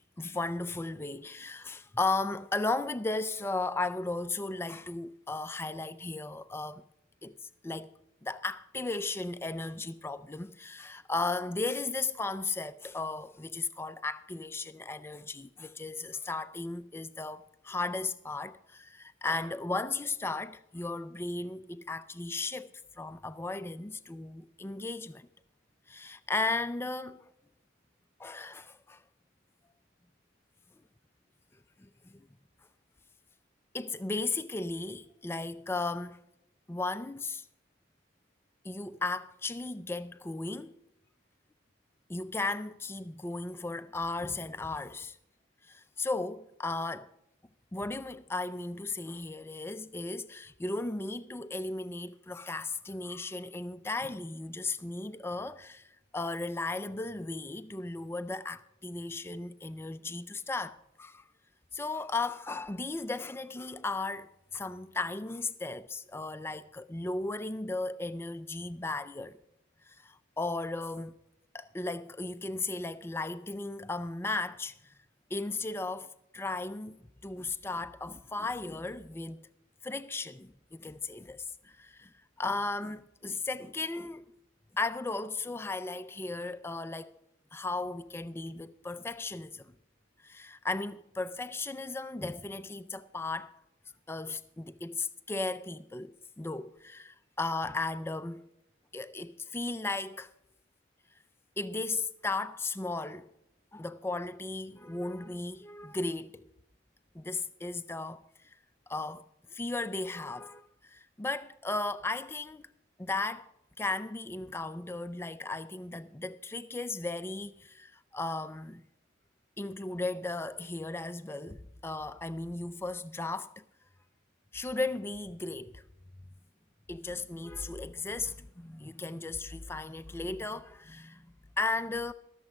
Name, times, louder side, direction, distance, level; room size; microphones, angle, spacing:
voice 1, 0.0-6.8 7.2-7.9 8.2-25.3 25.9-27.3 28.2-29.0 31.8-32.2 33.7-36.2 36.7-37.5 38.6-40.7 42.1-45.2 45.6-47.1 47.7-61.2 61.7-69.4 69.9-71.2 71.5-74.9 75.3-77.0 77.2-79.5 79.8-84.3 84.7-87.1 87.5-89.7 90.2-93.5 94.1-98.4 98.9-100.3 101.6-103.3 103.7-106.5 107.1-108.5 108.9-112.7 113.0-113.5 113.8-118.9 119.6-123.6 124.5-125.8 126.9-132.1, left 3 dB, 10° left, 0.3 m, -36 dB
13.5 x 7.0 x 6.2 m
head